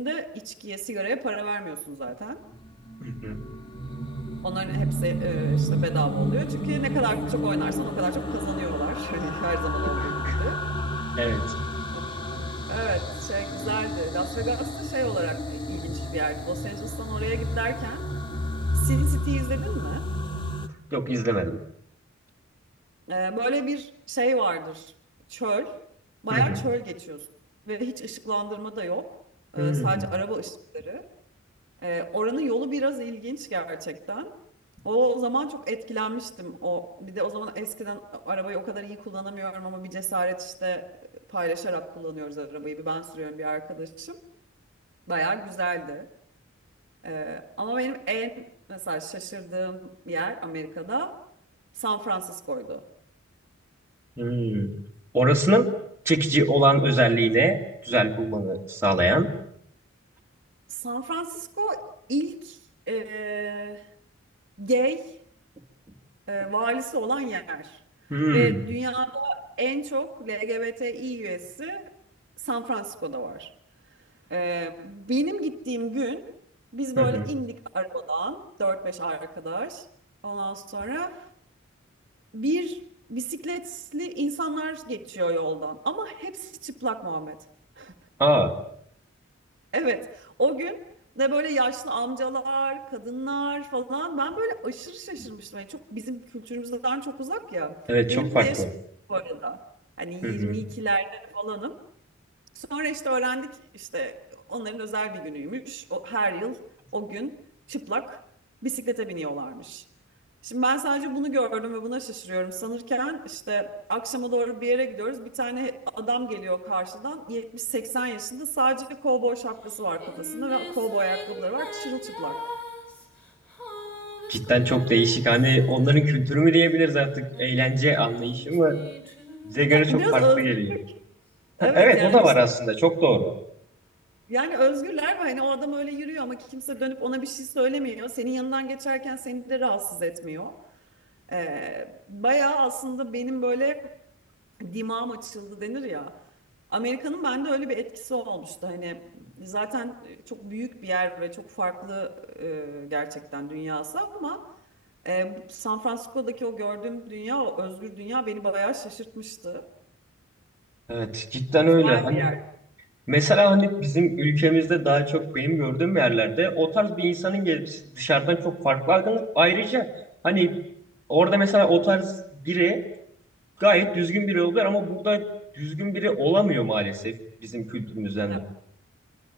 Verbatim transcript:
içkiye, sigaraya para vermiyorsun zaten. Onların hepsi e, işte bedava oluyor. Çünkü ne kadar çok oynarsan o kadar çok kazanıyorlar. Her zaman olduğu gibi. Evet. Evet, şey güzeldi. Las Vegas'ta şey olarak ilginç bir yerdi. Los Angeles'tan oraya git derken Sin City izledin mi? Yok, izlemedim. Ee, böyle bir şey vardır. Çöl. Bayağı çöl geçiyorsun. Ve hiç ışıklandırma da yok. Ee, sadece araba ışıkları. Ee, oranın yolu biraz ilginç gerçekten. O, o zaman çok etkilenmiştim. O bir de o zaman eskiden arabayı o kadar iyi kullanamıyorum ama bir cesaret işte paylaşarak kullanıyoruz arabayı. Bir ben sürüyorum, bir arkadaşım. Bayağı güzeldi. Ee, ama benim en mesela şaşırdığım yer Amerika'da San Francisco'ydu. Hmm. Orasının çekici olan özelliğiyle güzel bulmanı sağlayan. San Francisco ilk e, gay e, valisi olan yer. Hmm. Ve dünyada en çok L G B T İ üyesi San Francisco'da var. E, benim gittiğim gün biz böyle hmm. indik arabadan, dört beş arkadaş. Ondan sonra bir bisikletli insanlar geçiyor yoldan ama hepsi çıplak Muhammed. Aa. Evet, o gün de böyle yaşlı amcalar, kadınlar falan. Ben böyle aşırı şaşırmıştım. Yani çok bizim kültürümüzden çok uzak ya. Evet, çok farklı. Bu arada. Hani yirmi ikilerde falanım. Sonra işte öğrendik işte onların özel bir günüymüş. O, her yıl o gün çıplak bisiklete biniyorlarmış. Şimdi ben sadece bunu gördüm ve buna şaşırıyorum. Sanırken işte akşama doğru bir yere gidiyoruz. Bir tane adam geliyor karşıdan. yetmiş seksen yaşında, sadece bir kovboy şapkası var kafasında ve kovboy ayakkabıları var. Çırılçıplak. Cidden çok değişik. Hani onların kültürü mü diyebiliriz artık, eğlence anlayışı mı? Bize göre çok biraz farklı özgür geliyor. Evet, evet, yani o da var aslında. Çok doğru. Yani özgürler ve hani o adam öyle yürüyor ama kimse dönüp ona bir şey söylemiyor. Senin yanından geçerken seni de rahatsız etmiyor. Ee, bayağı aslında benim böyle dimağım açıldı denir ya. Amerika'nın bende öyle bir etkisi olmuştu. Hani zaten çok büyük bir yer ve çok farklı e, gerçekten dünyası ama e, San Francisco'daki o gördüğüm dünya, o özgür dünya beni bayağı şaşırtmıştı. Evet, cidden öyle. Güzel bir Hani yer. mesela hani bizim ülkemizde daha çok benim gördüğüm yerlerde o tarz bir insanın gelip dışarıdan çok farklı algılanıp, ayrıca hani orada mesela o tarz biri gayet düzgün biri oluyor ama burada düzgün biri olamıyor maalesef bizim kültürümüzden. Evet.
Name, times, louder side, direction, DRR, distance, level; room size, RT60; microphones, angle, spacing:
voice 1, 0.0-2.4 4.4-10.6 12.3-18.0 18.8-20.0 23.1-24.9 25.3-25.8 26.2-27.2 27.7-29.1 29.5-30.6 30.8-31.0 31.8-34.3 34.8-40.9 41.3-44.2 45.1-46.1 47.0-51.2 51.8-52.8 60.8-62.6 62.9-63.9 64.6-65.1 66.3-67.8 68.3-71.9 72.4-73.5 74.3-76.2 76.7-79.9 80.2-81.3 82.3-82.8 83.1-87.4 87.8-87.9 89.7-90.8 91.2-97.7 98.1-98.6 99.1-99.6 100.0-101.7 102.6-104.1 104.5-106.6 106.9-107.3 107.7-108.2 108.6-109.8 110.4-122.4 129.7-130.8 131.6-132.3 134.3-140.5 141.3-144.0 144.6-146.1 146.7-149.0 149.4-154.4 155.1-159.6 161.7-162.4 178.3-178.4, right 2 dB, 50° right, 0 dB, 1.7 m, -29 dB
sound 1, 2.6-20.7, equal, 25° left, 2.0 m, -30 dB
voice 2, 3.0-3.4 10.2-10.4 11.2-11.4 20.9-21.6 26.3-26.6 29.6-30.1 54.2-54.7 55.1-55.7 56.1-59.3 68.1-68.6 77.0-77.2 88.2-88.5 97.9-98.7 100.2-100.6 124.3-128.8 129.5-129.9 130.1-130.7 131.6-133.3 160.9-162.3 163.1-169.9 170.2-170.5 171.1-172.8 173.6-175.2 175.6-177.1 177.4-178.4, right 1 dB, 10° right, 0 dB, 2.6 m, -22 dB
sound 2, 119.7-126.7 127.3-131.0, left 1 dB, 5° left, 7.7 m, -40 dB
25.0 x 24.5 x 9.2 m, 0.68 s
head